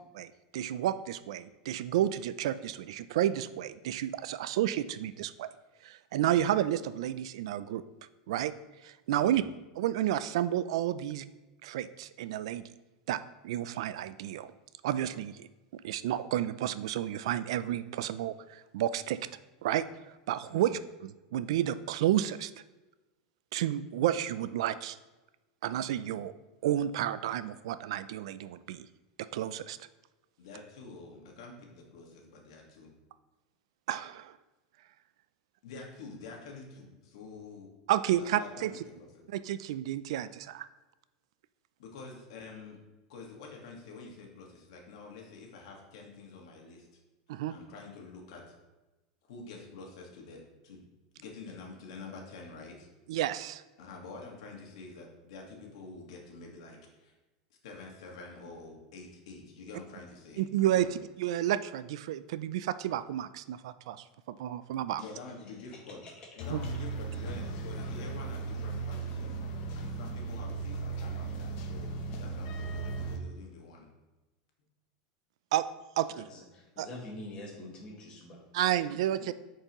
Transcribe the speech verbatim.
way. They should walk this way. They should go to the church this way. They should pray this way. They should associate to me this way. And now you have a list of ladies in our group, right? Now when you when, when you assemble all these traits in a lady that you find ideal, obviously it's not going to be possible, so you find every possible box ticked, right? But which would be the closest to what you would like, and I say your own paradigm of what an ideal lady would be, the closest? There are two. I can't pick the closest, but there are two. There are two. There are actually two. So okay, can't take it. Let's take him the entire sir. Because um, because what you're trying to say when you say closest is like, now let's say if I have ten things on my list, mm-hmm. I'm trying to look at who gets closest to the to getting the number to the number ten, right? Yes. Uh-huh, but what I'm trying to say is that there are two people who get to maybe like seven seven or eight eight. You get what I'm trying to say? You are you are a lecturer different. Maybe be fatty back max na for twice for for for my back. Yeah, that is difficult. That is difficult. Everyone has different practices. Some people have things like that. So that's not the one. Oh, okay. That means yes, to me to super. I okay.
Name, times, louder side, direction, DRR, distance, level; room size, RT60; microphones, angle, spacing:
voice 1, 0.1-5.5 5.8-7.8 8.3-8.5 8.8-9.4 9.8-11.2 11.6-12.6 13.1-14.5 14.8-15.5 15.7-19.2 19.6-19.8 20.3-22.5 23.5-25.0 25.6-26.3 26.6-28.9 29.3-29.8 33.9-34.3 37.9-38.7 39.3-40.7 47.3-47.5 53.1-53.6 60.4-65.0 66.5-66.6 75.5-75.7 76.0-76.3 76.8-76.9 78.5-79.3, right 12 dB, 75° right, 14 dB, 0.4 m, -31 dB
voice 2, 9.1-9.5 20.4-20.7 30.4-32.9 35.6-37.7 38.0-38.7 39.0-39.2 41.8-42.8 43.1-46.9 47.5-48.5 49.3-50.8 51.2-52.9 53.8-57.2 57.6-61.0 65.0-66.0 66.4-69.4 69.8-71.9 72.2-73.9 79.2-79.3, left 3 dB, 75° left, 0 dB, 1.7 m, -47 dB
sound 1, 66.4-73.2, right 4 dB, 50° left, 0.8 m, -36 dB
voice 3, 76.1-78.4, left 1 dB, 30° left, -2 dB, 1.8 m, -45 dB
8.6 x 4.5 x 3.0 m, 1.1 s
supercardioid pair, 160°, 3 cm